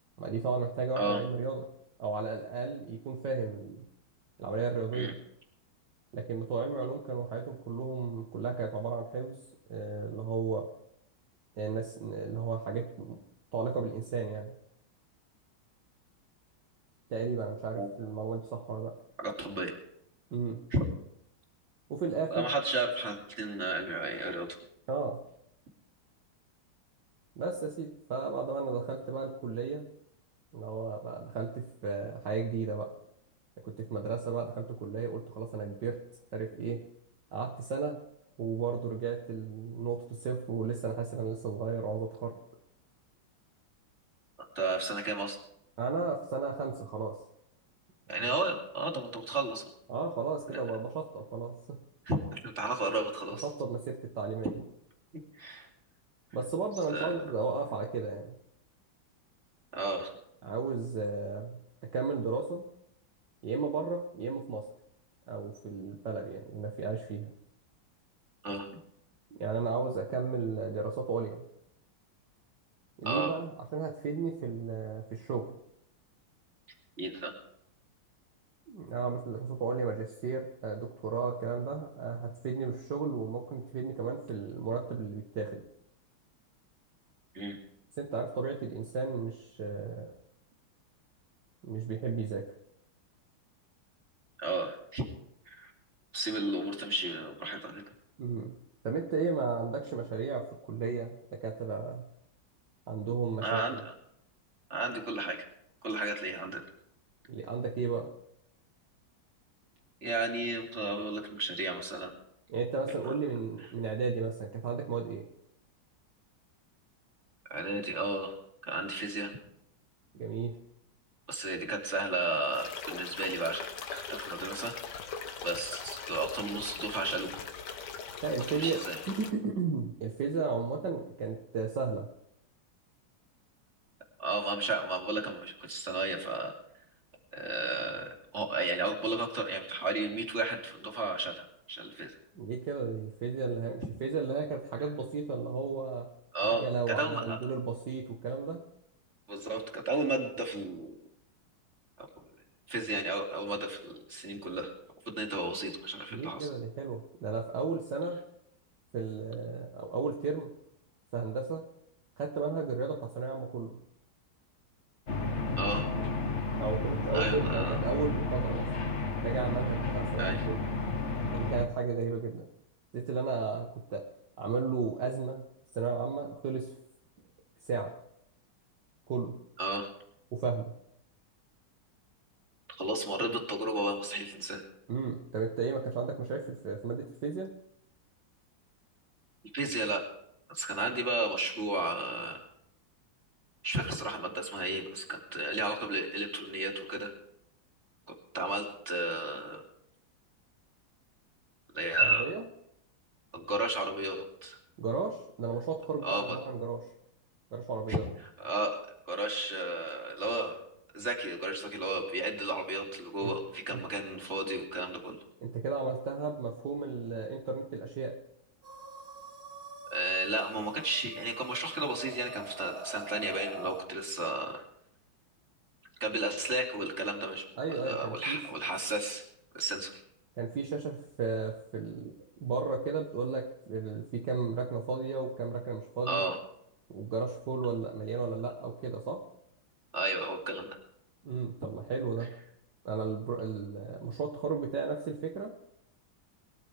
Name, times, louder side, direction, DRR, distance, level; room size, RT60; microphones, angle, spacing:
voice 1, 0.2-1.6 2.0-3.9 4.4-5.2 6.1-9.4 9.7-10.7 11.6-13.2 13.5-14.5 17.1-18.9 20.3-20.6 21.9-22.5 24.9-25.2 27.4-29.9 30.5-32.9 33.6-36.0 36.3-36.8 37.3-38.0 38.4-42.4 45.8-47.2 48.2-48.4 49.9-51.8 53.4-54.6 56.3-58.4 60.4-62.6 63.4-64.6 65.3-67.3 69.4-71.5 73.0-75.5 78.7-85.6 88.0-90.1 91.6-92.4 98.2-98.5 98.8-102.1 102.9-103.8 107.3-108.1 112.5-115.3 120.1-120.6 128.2-128.8 129.1-132.1 142.4-146.1 146.4-148.6 156.1-158.2 158.9-160.5 161.1-161.6 162.2-163.8 166.6-168.7 169.2-170.6 171.3-172.5 172.9-174.0 174.4-175.5 175.7-176.7 177.6-177.9 179.1-179.4 180.3-180.7 184.9-187.5 202.2-202.4 204.8-206.9 207.5-208.0 213.2-213.3 213.7-213.8 215.4-218.1 227.6-228.4 230.4-232.1 232.4-236.3 236.9-239.2 241.2-242.4 242.9-245.5, right 5 dB, 60° right, 2 dB, 2.0 m, -34 dB
voice 2, 19.2-19.7 20.7-20.8 22.3-24.6 44.5-45.4 48.1-49.6 50.5-50.6 52.1-53.5 55.4-55.7 56.9-57.3 59.7-60.1 68.4-68.7 73.0-73.3 77.0-77.3 87.3-87.6 94.4-95.0 95.5-95.7 96.1-97.8 103.4-103.9 104.7-105.5 105.8-106.6 110.0-112.1 113.0-113.2 117.5-118.3 118.6-119.3 121.3-124.7 125.4-127.4 128.5-129.0 134.2-136.5 137.3-142.2 146.3-147.4 149.3-150.9 152.0-152.1 152.7-154.7 155.1-156.5 165.6-165.8 167.1-167.8 170.2-170.4 179.6-179.9 182.7-184.6 189.5-190.0 190.5-192.4 193.6-197.1 198.3-199.6 201.7-202.3 203.3-204.6 206.0-206.4 207.9-208.0 208.4-208.8 209.1-210.6 210.9-215.2 219.9-224.6 226.0-229.2 229.5-230.0 236.1-236.4 239.9-240.8, right 2 dB, 35° right, 1 dB, 3.0 m, -33 dB
sound 1, 122.5-129.3, left 6 dB, 60° left, 1.6 m, -41 dB
sound 2, 165.1-171.7, left 3 dB, 40° left, 1.4 m, -32 dB
sound 3, 218.6-223.8, right 3 dB, 80° right, 3.6 m, -45 dB
22.5 x 13.5 x 3.5 m, 0.74 s
omnidirectional pair, 2.2 m